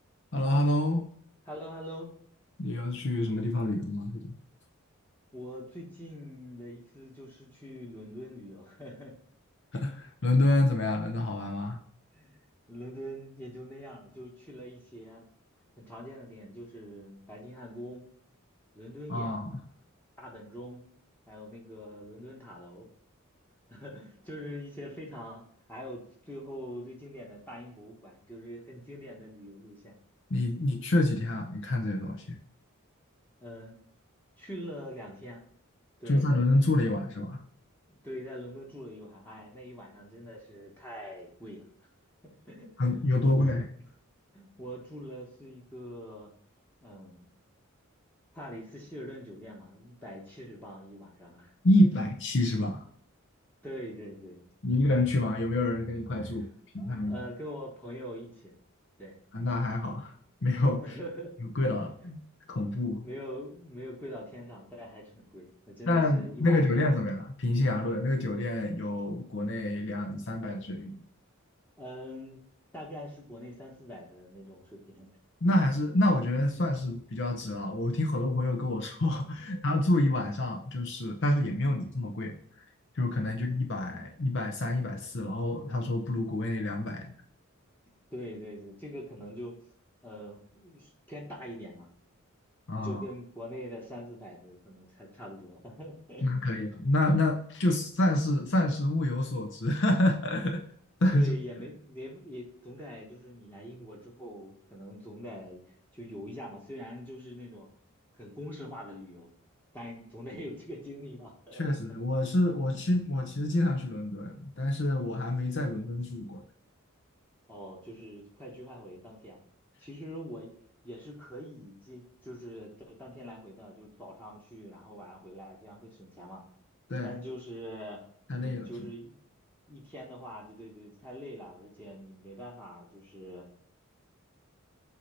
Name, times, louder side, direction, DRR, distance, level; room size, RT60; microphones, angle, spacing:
voice 1, 0.3-1.0 2.6-4.3 9.7-11.8 19.1-19.6 30.3-32.4 36.1-37.4 42.8-43.6 51.6-52.8 54.6-56.4 56.7-57.2 59.3-60.1 60.4-60.8 61.5-62.2 62.5-63.1 65.9-71.0 75.4-82.3 82.9-87.1 92.7-93.0 96.2-100.6 101.0-101.3 111.5-116.4 126.9-127.2 128.3-128.9, left 1 dB, 60° left, 2 dB, 0.8 m, -27 dB
voice 2, 1.5-2.1 5.3-9.1 12.1-12.4 12.7-15.2 15.8-18.0 18.7-19.4 20.2-20.8 21.3-22.9 23.7-25.4 25.7-29.9 33.4-33.8 34.4-35.4 36.0-36.3 38.0-41.6 42.2-43.6 44.3-46.3 46.8-47.3 48.3-51.5 53.6-54.8 56.2-58.5 59.0-59.2 60.8-61.3 63.0-67.0 71.8-72.4 72.7-75.1 75.4-75.5 79.4-79.6 83.3-83.4 83.7-84.1 87.0-87.1 88.1-89.6 90.0-91.9 92.8-96.6 101.1-107.7 108.2-109.3 109.7-111.7 117.5-119.4 119.8-120.5 120.8-126.4 127.0-128.1 128.4-129.1 129.7-133.5, equal, 10° left, -3 dB, 1.2 m, -44 dB
8.1 x 2.9 x 5.3 m, 0.63 s
head